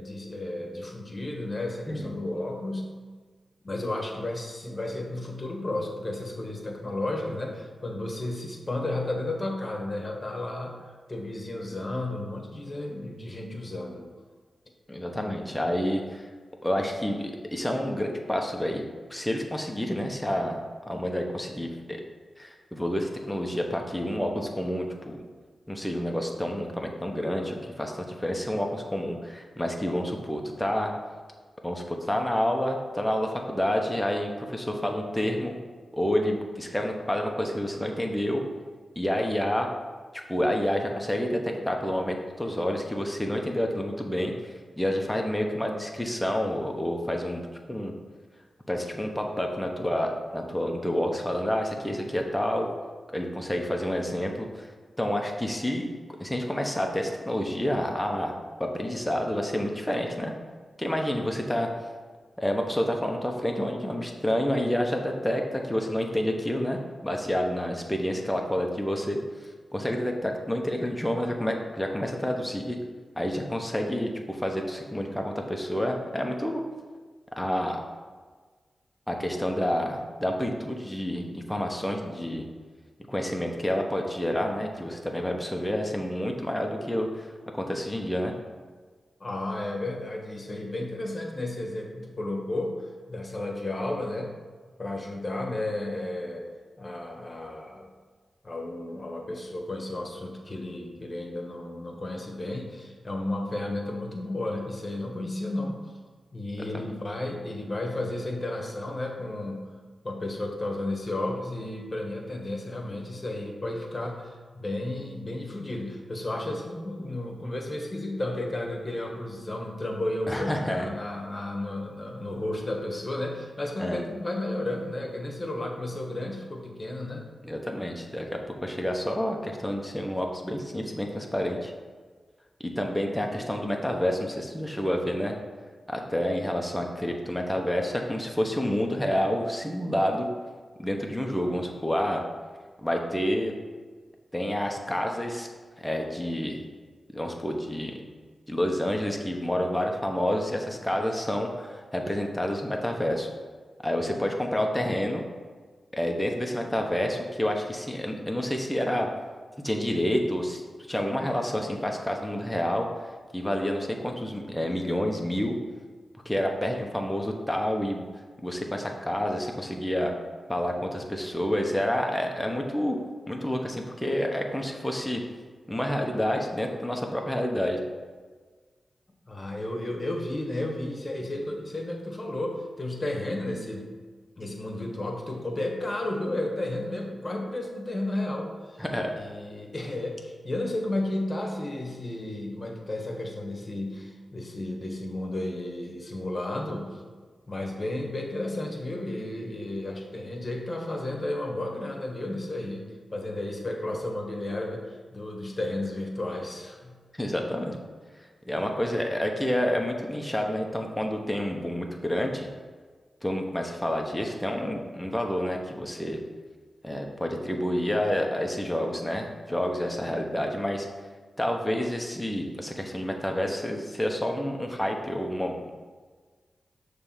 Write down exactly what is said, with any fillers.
dis eh, difundido, né, essa questão do óculos, mas eu acho que vai se vai ser no futuro próximo, porque essas coisas tecnológicas, né, quando você se espanta já está dentro da tua casa, né, já está lá teu vizinho usando, um monte de de gente usando. Exatamente. Aí eu acho que isso é um grande passo, velho. Se eles conseguirem, né? Se a, a humanidade conseguir é, evoluir essa tecnologia para que um óculos comum, tipo, não seja um negócio tão, um equipamento tão grande, que faça tanta diferença, ser um óculos comum, mas que, vamos supor, tu tá, vamos supor, tu tá na aula, tá na aula da faculdade, aí o professor fala um termo, ou ele escreve no quadro uma coisa que você não entendeu, e a I A, tipo, a I A já consegue detectar pelo movimento dos teus olhos que você não entendeu aquilo muito bem, e ela já faz meio que uma descrição, ou, ou faz um, tipo um, parece tipo um pop-up na tua, na tua, no teu óculos falando, ah, isso aqui, isso aqui é tal, ele consegue fazer um exemplo. Então acho que se, se a gente começar a ter essa tecnologia, a, o aprendizado vai ser muito diferente, né? Porque imagine, você tá, é, uma pessoa está falando na tua frente um idioma estranho, aí ela já detecta que você não entende aquilo, né? Baseado na experiência que ela coleta de você, consegue detectar que não entende aquele idioma, já, come, já começa a traduzir, aí já consegue, tipo, fazer tu se comunicar com outra pessoa. É muito a, a questão da, da amplitude de informações, de, de conhecimento que ela pode gerar, né? Que você também vai absorver, vai ser muito maior do que o, acontece hoje em dia, né? Ah, é verdade, isso aí, bem interessante, né? Esse exemplo que tu colocou da sala de aula, né? Para ajudar, né? é, a, a, a, um- a uma pessoa conhecer um assunto que ele, que ele ainda não, não conhece bem, é uma ferramenta muito boa. Isso aí eu não conhecia, não. E ele Exatamente. vai, ele vai fazer essa interação, né? Com, com a pessoa que está usando esse óculos, e para mim a tendência realmente isso aí pode ficar bem, bem difundido. Eu só acho assim, no no começo meio esquisitão, aquele cara com aquele óculosão, um trambolhão branco na, na- na- no, na- no rosto da pessoa, né? Mas com o É, tempo vai melhorando, né? Que nem celular começou grande, ficou pequeno, né? exatamente. Daqui a pouco vai chegar só a questão de ser um óculos bem simples, bem transparente. E também tem a questão do metaverso, não sei se você já chegou a ver, né? Até em relação a cripto, o metaverso é como se fosse o mundo real simulado dentro de um jogo. Vamos supor, ah, vai ter, tem as casas é, de, vamos supor, de, de Los Angeles que moram vários famosos, e essas casas são representadas no metaverso. Aí você pode comprar um terreno é, dentro desse metaverso, que eu acho que sim, eu eu não sei se era, se tinha direito ou se tinha alguma relação assim com as casas no mundo real, que valia não sei quantos é, milhões, mil, porque era perto de um famoso tal, e você com essa casa, você conseguia falar com outras pessoas, era, é, é muito, muito louco assim, porque é como se fosse uma realidade dentro da nossa própria realidade. Ah, eu, eu, eu vi, né? Eu vi. Isso aí, isso aí, que- isso aí mesmo que tu falou. Tem uns terrenos nesse, nesse mundo virtual que tu compra, é caro, viu? É terreno mesmo, quase o preço do terreno real. E, e eu não sei como é que tá, se, se, como é que tá essa questão desse, desse, desse mundo aí simulado, mas bem, bem interessante, viu? E, e acho que tem gente aí que tá fazendo aí uma boa grana, viu? Nisso aí, fazendo aí especulação imobiliária, né, do- dos terrenos virtuais. Exatamente. E é uma coisa, é que é, é muito nichado, né? Então, quando tem um boom muito grande, todo mundo começa a falar disso, tem um, um valor, né? Que você é, pode atribuir a, a esses jogos, né? Jogos, essa realidade, mas talvez esse, essa questão de metaverso se- seja só um, um hype ou uma,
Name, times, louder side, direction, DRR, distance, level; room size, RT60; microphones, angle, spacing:
voice 1, 0.0-2.9 3.6-10.7 11.1-14.1 15.1-15.7 89.2-94.3 94.8-96.5 96.8-97.9 98.4-105.9 106.3-109.7 110.0-127.3 179.3-183.9 184.4-188.8 189.1-197.0 197.5-207.0 208.5-208.8, left 1 dB, 35° left, 1 dB, 1.2 m, -33 dB
voice 2, 14.9-16.2 16.6-18.8 19.1-20.6 20.9-22.0 22.4-25.2 25.7-30.9 31.6-35.5 35.9-38.4 39.0-39.7 40.3-47.4 47.7-47.9 48.7-52.7 53.1-54.7 55.0-55.9 56.2-58.3 58.6-60.3 60.8-61.7 62.4-69.2 69.7-72.8 73.2-76.6 77.4-77.8 79.1-82.5 83.1-87.3 87.5-88.3 106.7-106.9 120.3-120.9 123.8-124.0 127.4-131.7 132.6-135.3 135.9-140.3 140.8-142.2 142.8-143.5 144.3-145.5 145.8-146.6 147.1-147.9 148.5-153.3 153.8-155.2 155.9-159.1 159.6-160.6 160.9-162.9 163.3-165.6 166.2-168.0 168.4-170.1 170.5-173.0 173.3-175.2 175.7-177.8 188.8-189.1 207.2-207.8 208.5-212.5 213.2-216.2 216.8-220.9 221.4-225.7, equal, 10° left, 2 dB, 1.0 m, -29 dB
6.8 x 3.4 x 5.6 m, 1.4 s
cardioid pair, 70°, 0 cm